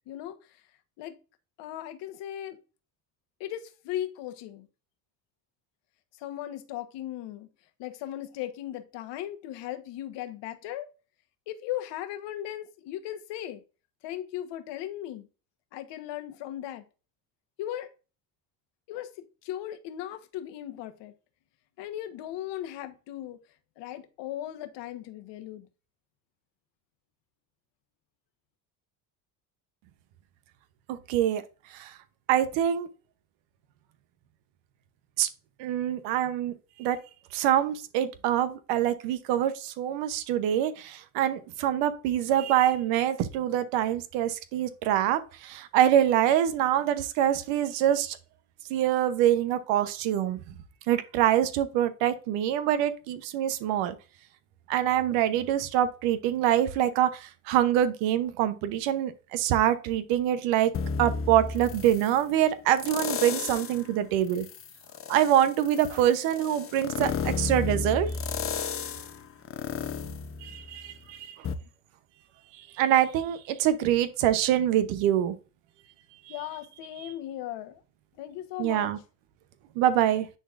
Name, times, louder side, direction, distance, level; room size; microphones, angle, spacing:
voice 1, 0.1-0.6 1.0-1.2 1.6-2.6 3.4-4.7 6.2-7.5 7.8-10.9 11.5-13.6 14.0-15.3 15.7-16.8 17.6-17.9 18.9-21.1 21.8-23.4 23.8-25.7 76.3-77.8 78.2-78.9, left 12 dB, 70° left, 1.3 m, -37 dB
voice 2, 30.9-31.4 31.8-31.9 32.3-32.9 35.2-35.3 35.6-36.5 36.8-37.0 37.3-48.2 48.7-50.4 50.9-53.9 54.7-60.7 61.0-64.5 65.1-68.1 70.4-71.4 72.8-75.3 77.0-77.1 78.6-79.0 79.8-80.3, right 11 dB, 80° right, 0.9 m, -25 dB
sound 1, 60.7-62.2 62.8-63.8 64.3-71.0 71.4-71.5, left 5 dB, 30° left, 0.7 m, -33 dB
10.0 x 4.0 x 2.5 m
supercardioid pair, 100°, 44 cm